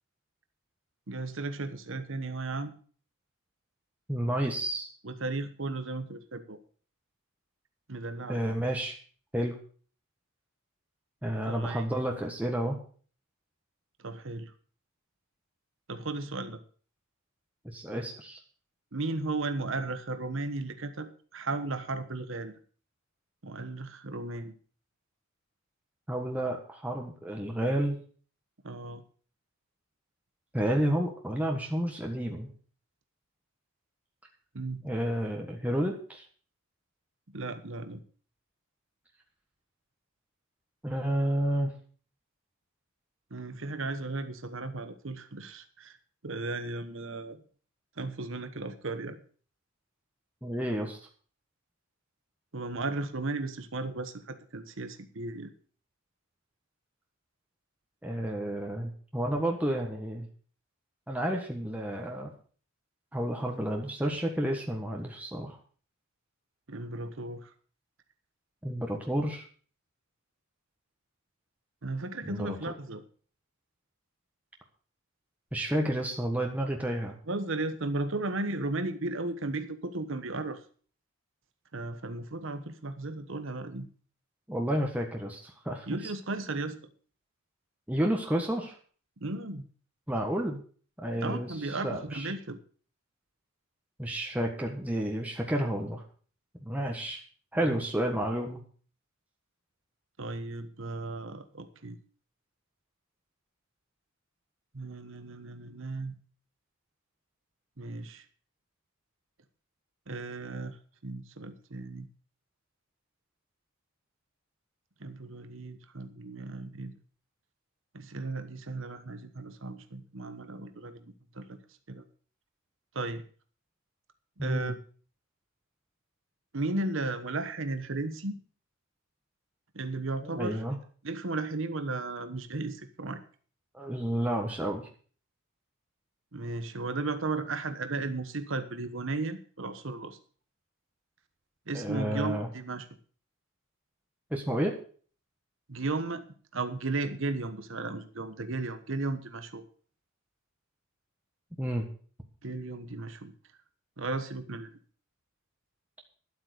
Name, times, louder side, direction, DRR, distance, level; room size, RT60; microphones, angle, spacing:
voice 1, 1.1-2.7 5.0-6.6 7.9-8.4 11.5-11.8 14.0-14.5 15.9-16.6 18.9-22.6 23.4-24.5 28.6-29.0 34.5-34.8 37.3-38.0 43.3-46.0 46.2-47.4 48.0-49.2 52.5-55.5 66.7-67.5 71.8-73.0 77.3-80.6 81.7-83.9 85.9-86.8 89.2-89.6 91.2-92.6 97.6-97.8 100.2-102.0 104.7-106.1 107.8-108.2 110.1-110.8 111.0-112.1 115.0-116.9 117.9-121.6 121.9-122.0 122.9-123.2 124.4-124.8 126.5-128.4 129.7-130.6 131.0-133.2 136.3-140.2 141.7-142.8 145.7-146.2 146.5-149.6 152.4-153.3 154.0-154.8, right 2 dB, 65° right, 9 dB, 1.2 m, -35 dB
voice 2, 4.1-4.9 8.3-9.0 9.3-9.5 11.2-12.8 17.6-18.4 26.1-28.0 30.5-32.5 34.8-36.2 40.8-41.7 50.4-51.0 58.0-60.2 61.1-62.3 63.1-65.6 68.6-69.4 72.2-72.7 75.5-77.1 84.5-85.9 87.9-88.8 90.1-90.6 91.0-92.3 94.0-96.0 96.6-97.2 97.5-98.6 124.4-124.7 130.2-130.8 133.7-134.9 141.7-142.5 144.3-144.8 151.6-151.9, right 1 dB, 10° right, 1 dB, 1.5 m, -31 dB
12.0 x 8.2 x 6.5 m, 0.43 s
head